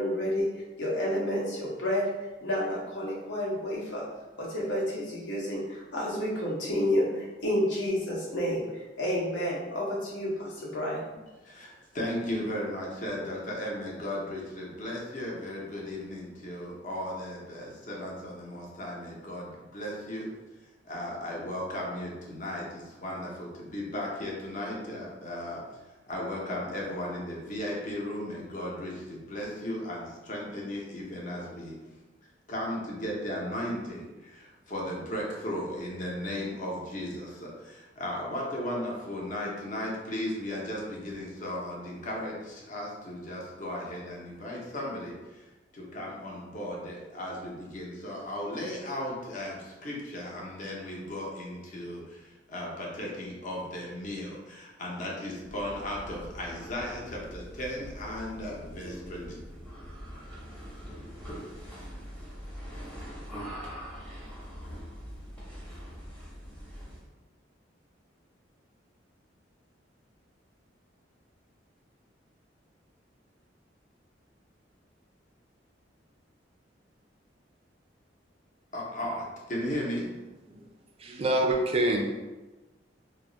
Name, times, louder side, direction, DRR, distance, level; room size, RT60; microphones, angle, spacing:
voice 1, 0.0-4.0 4.4-11.0, equal, 85° left, -4 dB, 0.8 m, -30 dB
voice 2, 11.4-20.3 20.8-31.8 32.5-45.5 45.7-59.4 78.7-79.2 79.5-80.1, left 1 dB, 45° left, -3 dB, 0.6 m, -36 dB
sound 1, 55.4-67.1, equal, 5° left, 0.7 m, -43 dB
voice 3, 81.0-82.2, right 1 dB, 30° right, 2 dB, 0.3 m, -26 dB
2.3 x 2.0 x 3.7 m, 1.1 s
head